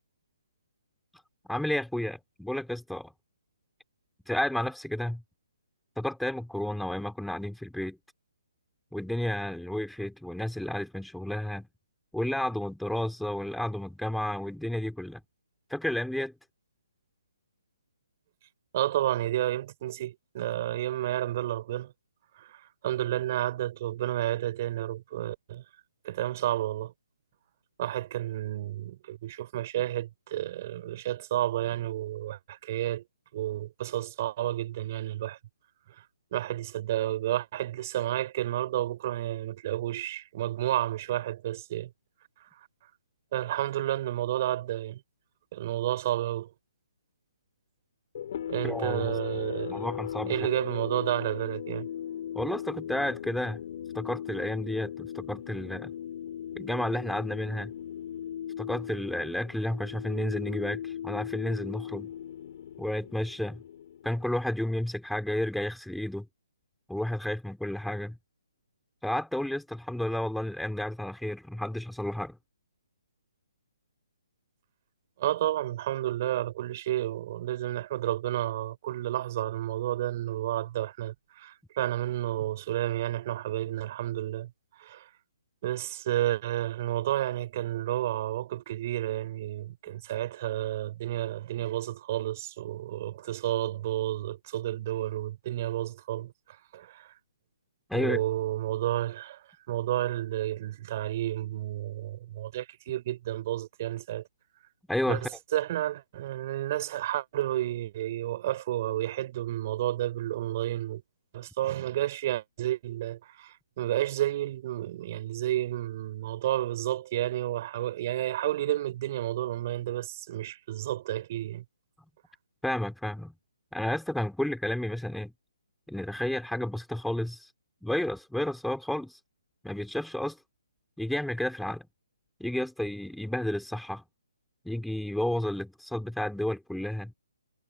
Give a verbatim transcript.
عامل ايه يا اخويا؟ بقول لك يا اسطى، كنت قاعد مع نفسي كده، افتكرت ايام الكورونا وايام ما كنا قاعدين في البيت، والدنيا اللي وقفت والناس اللي قعدت من شغلها، واللي قعدوا من الدراسة واللي قعدوا من الجامعة والدنيا دي كلها. فاكر الايام ديت؟ اه طبعا، هي دي ايام تتنسي؟ ده ايام ما يعلم بها الا ربنا. الحمد لله انها عدت وربنا ما يعيدها تاني يا رب. كانت ايام صعبه والله. واحد كان كان بيشوف مشاهد آه، مشاهد صعبه يعني، وحكايات وقصص صعبه جدا يعني. الواحد الواحد يصدق يبقى واحد لسه معاك النهارده وبكره ما ما تلاقيهوش، مجموعه مش واحد بس يعني. الحمد لله ان الموضوع ده عدى يعني. الموضوع صعب أوي. انت فعلا يا اسطى، الموضوع كان صعب ايه اللي جاب فعلا. الموضوع ده على بالك يعني؟ والله يا اسطى كنت قاعد كده، افتكرت الايام ديت، افتكرت ال- الجامعة اللي احنا قعدنا منها، افتكرت ال- الاكل اللي احنا كناش عارفين ننزل نجيب اكل ولا عارفين ننزل نخرج ونتمشى. كان كل واحد يوم يمسك حاجة يرجع يغسل ايده، والواحد خايف من كل حاجة. فقعدت أقول يا اسطى الحمد لله والله إن الأيام دي عدت على خير، محدش حصل له حاجة. اه طبعا، الحمد لله على كل شيء، ولازم نحمد ربنا كل لحظة على الموضوع ده انه هو عدى واحنا طلعنا منه سلام يعني، احنا وحبايبنا الحمد لله. بس آه، الموضوع يعني كان له عواقب كبيرة يعني. كان ساعتها الدنيا الدنيا باظت خالص، واقتصاد باظ، اقتصاد الدول والدنيا باظت خالص. أيوة. وموضوع موضوع التعليم ومواضيع كتير جدا باظت يعني ساعتها. أيوة فعلا. بس احنا الناس حاولوا ي- يوقفوا او يحدوا من الموضوع ده بالاونلاين. بس طبعا ما جاش يعني زي ال... ما بقاش زي ال... يعني زي الموضوع بالظبط يعني. هو حاول يعني يحاول يلم الدنيا موضوع الاونلاين ده، بس مش بالظبط اكيد يعني. فاهمك فاهمك. أنا لسه كان كل كلامي مثلا إيه؟ إن تخيل حاجة بسيطة خالص، فيروس فيروس صغير خالص ما بيتشافش أصلا، يجي يعمل كده في العالم، يجي يا اسطى ي- يبهدل الصحة، يجي يبوظ الاقتصاد بتاع الدول كلها.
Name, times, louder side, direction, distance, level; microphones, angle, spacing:
voice 1, 1.4-3.1 4.3-5.2 6.0-8.0 8.9-11.7 12.1-15.2 15.7-16.3 48.6-49.2 49.7-50.4 52.3-53.6 53.9-55.9 56.5-57.7 58.6-62.1 62.8-63.6 64.0-66.3 66.9-68.2 69.0-72.4 97.9-98.2 104.9-105.2 122.6-123.3 123.7-125.3 125.9-127.5 127.8-129.2 129.6-130.4 131.0-131.9 132.4-134.0 134.6-137.1, left 1 dB, ahead, 4.2 m, -31 dB
voice 2, 18.7-21.9 22.3-25.6 26.0-26.9 27.8-33.0 33.3-35.4 35.9-36.1 36.3-41.9 42.4-42.7 43.3-45.0 45.5-46.5 48.5-49.8 50.3-51.9 75.2-85.1 85.6-97.1 97.9-104.2 105.1-111.0 111.3-121.6, right 13 dB, 40° right, 6.3 m, -31 dB
sound 1, 48.1-64.4, left 9 dB, 50° left, 3.3 m, -38 dB
hypercardioid pair, 145°, 2 cm